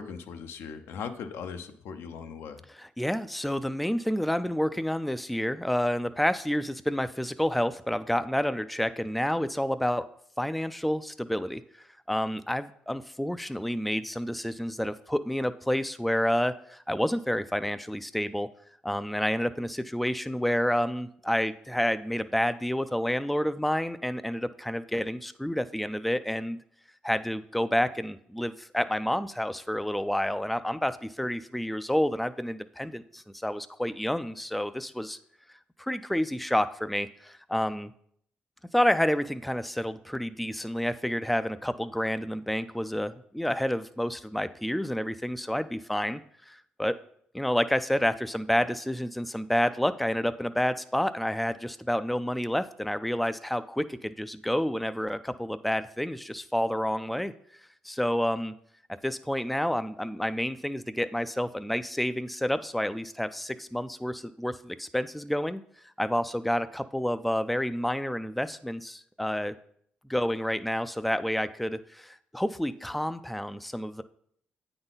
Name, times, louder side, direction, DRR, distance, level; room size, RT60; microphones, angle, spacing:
voice 1, 0.0-2.6, left 6 dB, 75° left, 7 dB, 0.6 m, -39 dB
voice 2, 2.8-10.1 10.4-11.6 12.1-18.5 18.8-26.6 27.0-35.2 35.8-37.9 38.7-46.2 46.5-47.0 47.3-57.3 57.8-58.5 59.0-69.5 70.1-74.0, equal, ahead, 12 dB, 0.3 m, -29 dB
8.7 x 3.9 x 3.9 m, 0.66 s
supercardioid pair, 60°, 4 cm